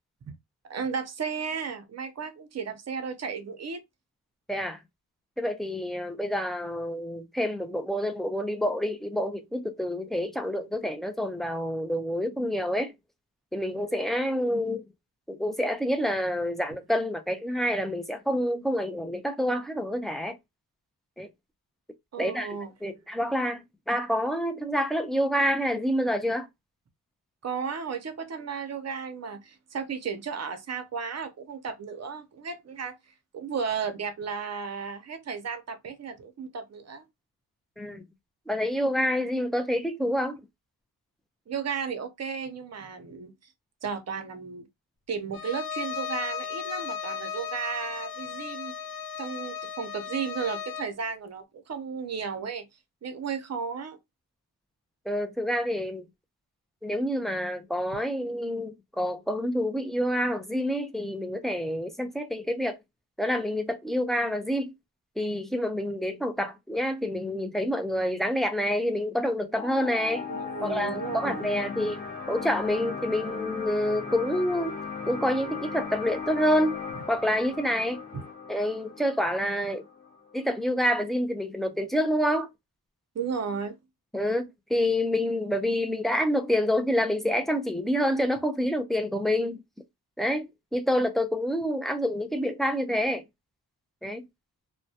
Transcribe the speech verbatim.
Ờ, đạp xe, may quá cũng chỉ đạp xe thôi, chạy cũng ít. Thế à? Thế vậy thì ờ, bây giờ thêm một bộ môn, bộ môn đi bộ đi. Đi bộ thì cứ từ từ như thế, trọng lượng cơ thể nó dồn vào đầu gối không nhiều ấy, thì mình cũng sẽ cũng sẽ thứ nhất là giảm được cân, mà cái thứ hai là mình sẽ không không ảnh hưởng đến các cơ quan khác của cơ thể. Đấy, Ồ, đấy là hoặc là bà có tham gia cái lớp yoga hay là gym bao giờ chưa? có, hồi trước có tham gia yoga nhưng mà sau khi chuyển chỗ ở xa quá là cũng không tập nữa, cũng hết ha, cũng vừa đẹp là hết thời gian tập ấy thì là cũng không tập nữa. Ừ. Bà thấy yoga hay gym có thấy thích thú không? Yoga thì ok nhưng mà giờ toàn là tìm một cái lớp chuyên yoga nó ít lắm, mà toàn là yoga với gym trong phòng tập gym thôi, là cái thời gian của nó cũng không nhiều ấy nên cũng hơi khó. Ừ, thực ra thì nếu như mà có có có hứng thú với yoga hoặc gym ấy, thì mình có thể xem xét đến cái việc đó là mình đi tập yoga và gym. Thì khi mà mình đến phòng tập nhá, thì mình nhìn thấy mọi người dáng đẹp này thì mình có động lực tập hơn này, hoặc là có bạn bè thì hỗ trợ mình thì mình ừ, cũng cũng có những cái kỹ thuật tập luyện tốt hơn. Hoặc là như thế này, ừ, chơi quả là đi tập yoga và gym thì mình phải nộp tiền trước đúng không? Đúng rồi. Ừ, thì mình bởi vì mình đã nộp tiền rồi thì là mình sẽ chăm chỉ đi hơn cho nó không phí đồng tiền của mình. Đấy, như tôi là tôi cũng áp dụng những cái biện pháp như thế. Đấy.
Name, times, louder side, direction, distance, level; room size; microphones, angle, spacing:
voice 1, 0.7-3.8 22.1-22.7 27.4-32.9 33.3-37.0 41.5-43.3 43.8-44.7 45.1-48.7 49.2-52.7 53.0-54.0 70.3-71.6 83.1-83.8, right 6 dB, 45° right, 0.6 m, -34 dB
voice 2, 4.5-4.8 5.4-12.9 13.5-14.8 15.3-20.4 21.2-21.3 22.2-26.5 37.8-38.0 38.5-40.4 55.1-56.1 56.8-62.8 63.2-64.7 65.2-70.3 70.6-72.0 72.3-74.8 75.1-76.8 77.1-78.0 78.5-79.8 80.3-82.5 84.1-89.6 90.2-93.2 94.0-94.3, equal, ahead, 0.4 m, -27 dB
Bowed string instrument, 45.3-50.9, left 7 dB, 70° left, 0.5 m, -36 dB
sound 1, 69.5-80.6, left 5 dB, 35° left, 1.3 m, -37 dB
2.2 x 2.1 x 2.6 m
cardioid pair, 85°, 37 cm